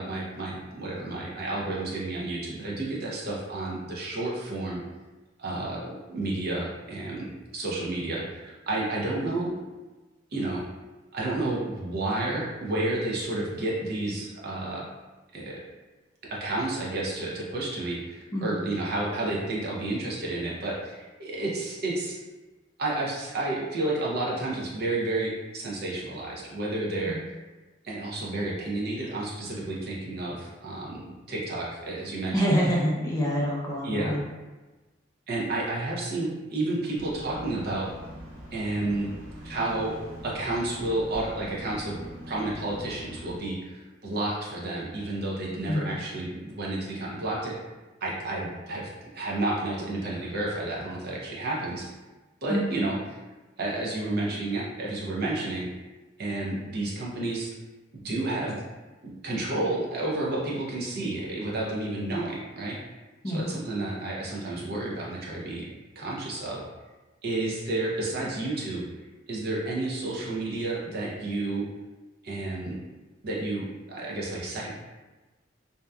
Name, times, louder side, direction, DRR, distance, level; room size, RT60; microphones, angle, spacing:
voice 1, 0.0-4.8 5.4-9.6 10.3-10.6 11.1-14.9 15.3-15.6 16.3-22.2 22.8-27.2 27.8-32.5 33.8-34.2 35.3-37.9 38.5-39.1 39.4-40.0 40.2-47.6 48.0-51.9 52.4-53.2 53.6-55.7 56.2-57.5 57.9-58.6 59.0-62.8 63.2-65.7 66.0-66.6 67.2-68.8 69.3-71.7 72.2-72.8 73.2-74.7, right 2 dB, 55° right, -4 dB, 0.6 m, -31 dB
voice 2, 32.3-34.2 45.7-45.9 52.5-52.6 63.2-63.4, equal, 20° left, -4 dB, 0.4 m, -26 dB
sound 1, 36.9-43.4, equal, 85° right, 0.9 m, -43 dB
2.6 x 2.2 x 2.2 m, 1.2 s
head